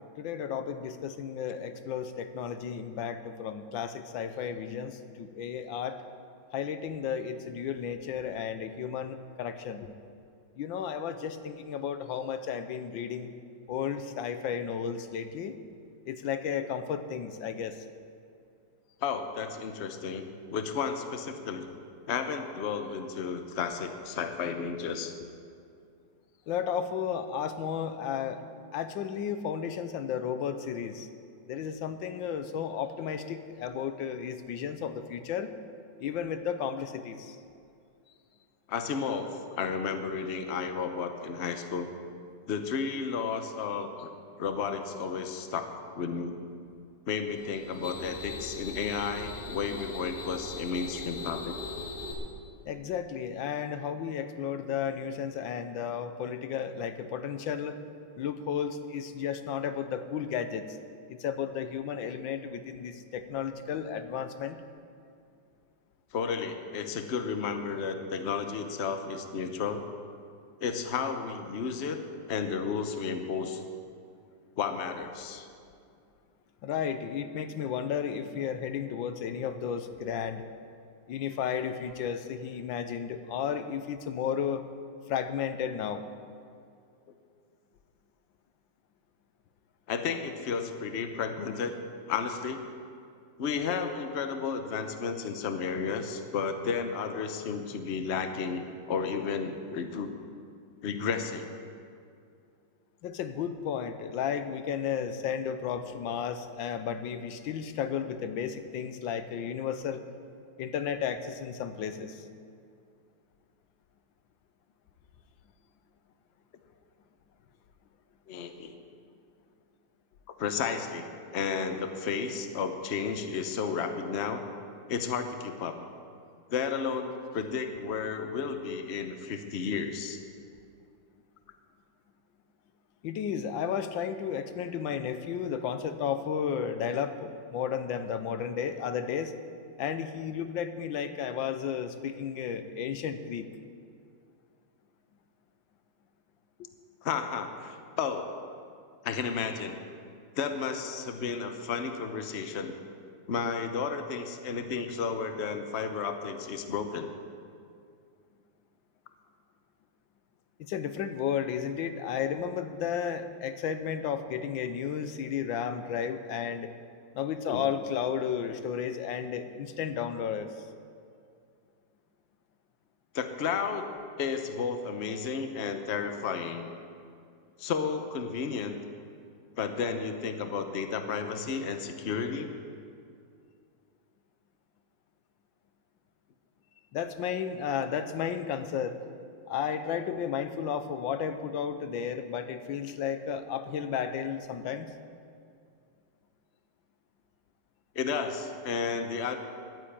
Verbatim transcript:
Today, the topic discussing uh, explores technology impact from classic sci-fi visions to A I art, highlighting the its dual nature and human connection. You know, I was just thinking about how much I've been reading old sci-fi novels lately. It's like a comfort things, I guess. Oh, that's interesting. Which one specifically? I haven't dwelled into classic sci-fi images. Lot of uh, Osmo uh, actually foundations and the robot series. There is something uh, so optimistic about uh, his visions of the future, even with the complexities. Asimov, I remember reading I, Robot in high school. The three laws of robotics always stuck with me. Made me think about ethics in A I way before it was a mainstream topic. Exactly, and how we explore the nuisance and the political, like a potential loopholes, is just not about the cool gadgets. It's about the human element within this technological advancement. Totally. It's a good reminder that technology itself is neutral. It's how we use it and the rules we impose what matters. Right, it makes me wonder if we are heading towards any of those grand, unified futures he imagined, or if it's more uh, fragmented now. I think it feels pretty fragmented, honestly. We have incredible advancements in some areas, but then others seem to be lagging or even regr- regressing. That's a good point. Like we can uh, send uh, probes to Mars, uh, but we, we still struggle with the basic things like uh, universal internet access in some places. Mhm. Precisely. And the pace of change is so rapid now, it's hard to keep up. Let alone predict where we'll be in fifty years. It is. I was trying to explain to my nephew the concept of uh, dial-up modern than the modern day other days, and he looked at me like I was uh, speaking uh, ancient Greek. Haha. Oh, I can imagine. That must have been a funny conversation. My daughter thinks anything slower than fiber optics is broken. It's a different world, isn't it? I remember the excitement of getting a new C D RAM drive, and now it's all Hmm. cloud uh, storage and instant downloaders. The cloud is both amazing and terrifying. So convenient, but then you think about data privacy and security. That's my uh, that's my concern. I try to be mindful of what I put out there, but it feels like a uphill battle sometimes. It does. And the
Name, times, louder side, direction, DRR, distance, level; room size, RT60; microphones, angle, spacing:
voice 1, 0.2-6.0 6.5-9.9 10.6-13.3 13.7-15.6 16.1-17.8 26.5-28.4 28.7-31.1 31.5-35.6 36.0-37.4 52.6-57.8 58.2-60.6 61.1-64.6 76.6-80.4 81.1-84.6 85.1-86.1 103.0-110.0 110.6-112.2 133.0-139.3 139.8-143.5 160.6-166.7 167.1-170.5 186.9-189.0 189.5-194.9, left 8 dB, 85° left, 10 dB, 1.5 m, -33 dB
voice 2, 19.0-21.7 22.1-25.1 38.7-41.9 42.5-44.1 44.4-45.7 45.9-46.3 47.1-51.6 66.1-69.8 70.6-72.0 72.3-73.6 74.6-75.5 89.9-91.8 92.1-92.6 93.4-100.1 100.8-101.5 118.3-118.7 120.4-124.4 124.9-125.8 126.5-130.2 147.0-148.3 149.0-149.8 150.4-152.7 153.3-157.1 167.5-167.6 173.1-173.9 174.2-176.7 177.6-178.8 179.6-182.5 197.9-199.4, left 6 dB, 45° left, 7 dB, 0.9 m, -32 dB
sound 1, 47.3-52.1, left 2 dB, 25° left, 3.1 m, -40 dB
11.5 x 9.9 x 8.6 m, 2.3 s
omnidirectional pair, 2.1 m